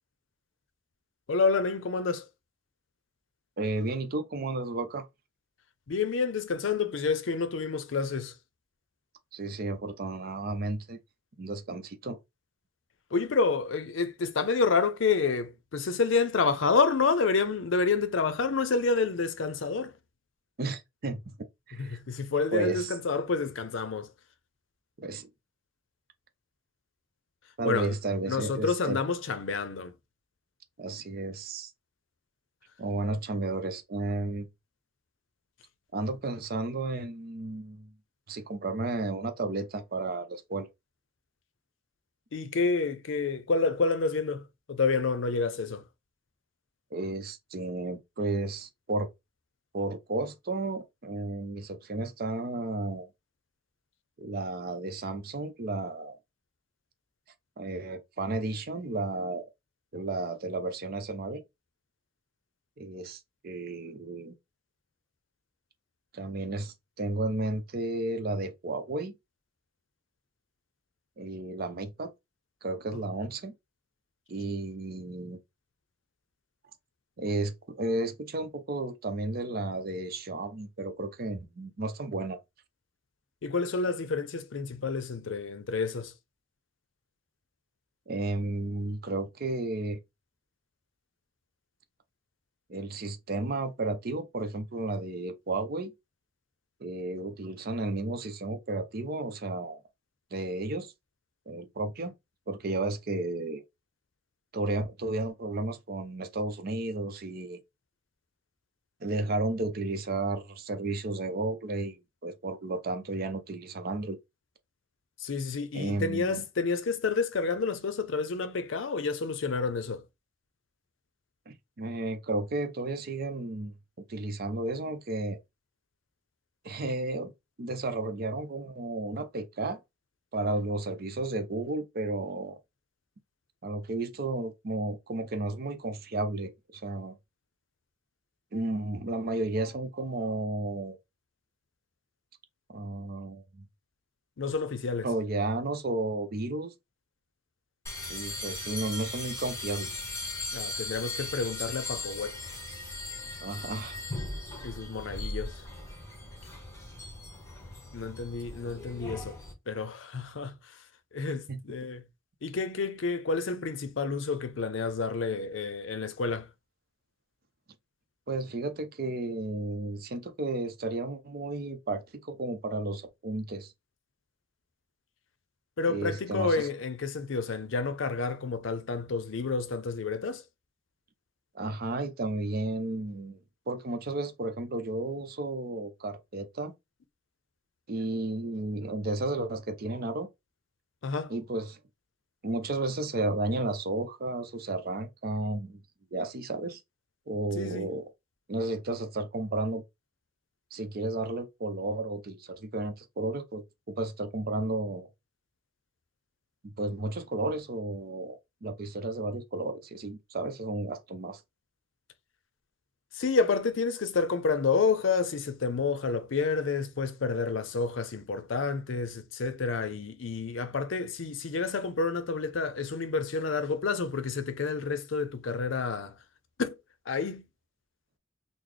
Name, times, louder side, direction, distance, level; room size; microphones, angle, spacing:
voice 1, 1.3-2.2 5.9-8.3 13.1-20.0 21.8-24.1 27.6-27.9 28.3-29.9 42.3-44.4 44.7-45.8 83.4-86.1 115.2-120.0 144.4-145.1 150.5-152.4 154.6-155.6 157.9-159.4 159.7-160.5 161.1-162.0 162.4-166.5 175.8-180.4 191.0-191.3 197.6-197.9 213.1-226.2 226.6-226.7 227.1-227.5, left 4 dB, 90° left, 0.5 m, -29 dB
voice 2, 3.6-5.1 9.3-11.0 11.4-12.2 20.6-21.3 21.7-22.0 22.5-22.9 25.0-25.3 27.6-29.0 30.8-31.7 32.8-34.5 35.9-37.9 38.3-40.7 46.9-49.1 49.7-53.1 54.2-56.2 57.6-59.4 59.9-61.4 62.8-64.3 66.1-69.1 71.2-72.1 72.6-73.5 74.3-75.4 77.2-82.4 88.1-90.0 92.7-95.9 96.8-99.8 100.3-100.9 101.5-102.1 102.5-103.6 104.5-107.6 109.0-114.2 115.7-116.4 121.5-123.7 124.1-125.4 126.6-127.3 127.6-129.8 130.3-132.6 133.6-137.2 138.5-141.0 142.7-143.7 145.0-146.7 148.1-150.0 153.4-154.0 161.5-161.6 168.3-173.7 175.9-176.7 181.5-183.4 183.7-186.7 187.9-190.3 191.3-191.8 192.4-195.8 196.1-196.8 197.3-198.0 198.5-199.8 200.7-205.1 206.6-211.4, right 2 dB, 50° right, 0.6 m, -33 dB
sound 1, 147.9-159.5, left 2 dB, 15° left, 0.9 m, -38 dB
3.9 x 2.0 x 3.1 m
head